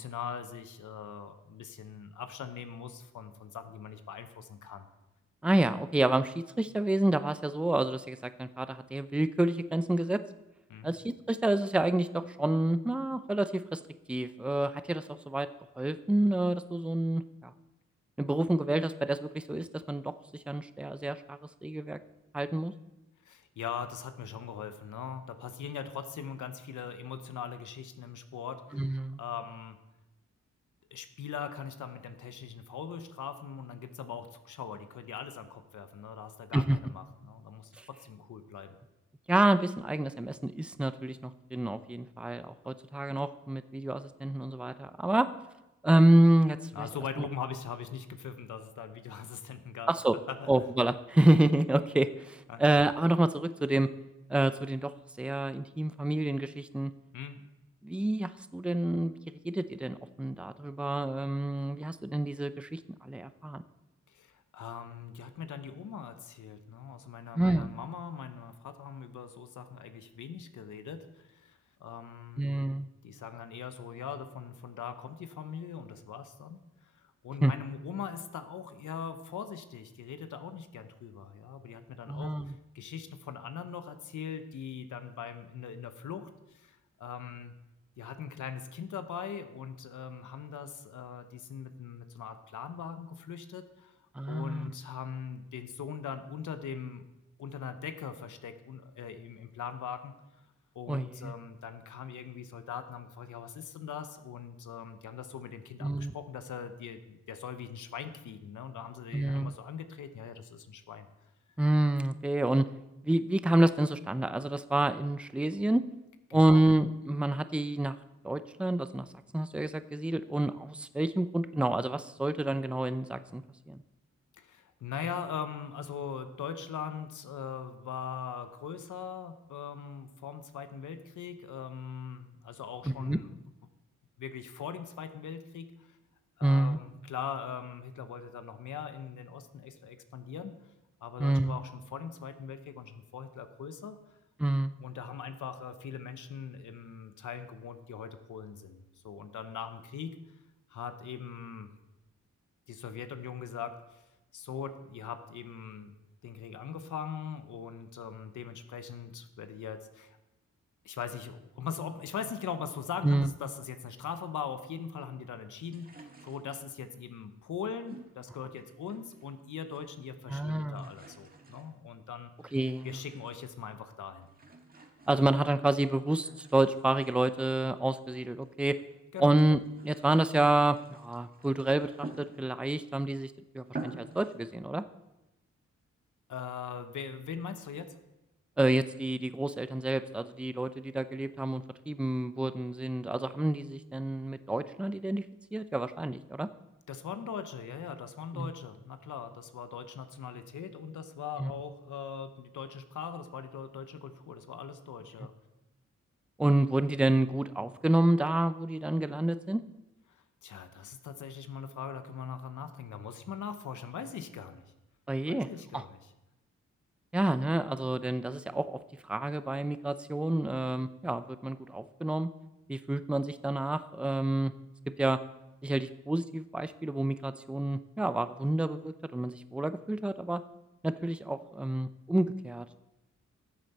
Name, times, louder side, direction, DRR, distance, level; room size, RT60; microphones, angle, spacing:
voice 1, 0.0-4.9 10.7-10.9 23.2-29.8 30.9-38.8 46.7-49.9 50.3-50.5 52.5-52.6 57.1-57.4 64.1-72.6 73.0-76.9 77.2-87.5 88.0-93.9 94.3-97.0 97.4-100.1 100.7-111.1 116.3-116.6 124.4-133.3 134.2-135.9 136.4-140.6 141.0-144.0 144.8-150.2 150.7-151.7 152.7-154.0 154.3-155.9 156.2-160.2 160.8-172.3 172.8-174.3 179.1-179.3 186.3-188.0 196.9-205.3 210.1-214.6 215.3-216.1, left 7 dB, 80° left, 10 dB, 0.8 m, -41 dB
voice 2, 5.4-10.2 10.8-13.8 14.1-15.5 15.8-17.5 18.2-20.1 20.5-22.0 22.3-22.7 28.7-29.2 36.5-36.8 39.3-45.3 45.8-46.9 47.2-47.3 49.9-50.2 50.5-53.9 54.3-54.9 55.2-56.9 57.8-63.6 67.3-67.7 72.4-72.9 77.4-77.5 82.1-82.5 94.1-94.7 100.9-101.3 105.8-106.1 109.1-109.5 111.6-112.7 113.0-115.8 116.3-117.9 118.2-119.1 119.3-123.8 132.8-133.2 136.4-136.8 141.2-141.6 144.4-144.7 163.0-163.3 170.3-170.9 172.5-173.0 175.1-178.8 179.2-184.8 188.6-195.2 195.5-196.5 198.3-198.5 201.4-201.5 206.4-209.6 215.1-215.5 215.7-215.8 217.1-222.3 222.7-224.5 225.0-225.2 225.6-230.4 230.8-232.8, right 1 dB, 5° right, 12 dB, 0.5 m, -28 dB
sound 1, 165.6-166.9 167.9-169.3 169.6-170.2 170.5-173.6 174.2-175.8 176.2-178.9 179.2-182.8 183.2-183.3 183.6-184.4, right 3 dB, 30° right, 1.6 m, -49 dB
13.5 x 7.6 x 4.2 m, 0.95 s
cardioid pair, 65°, 30 cm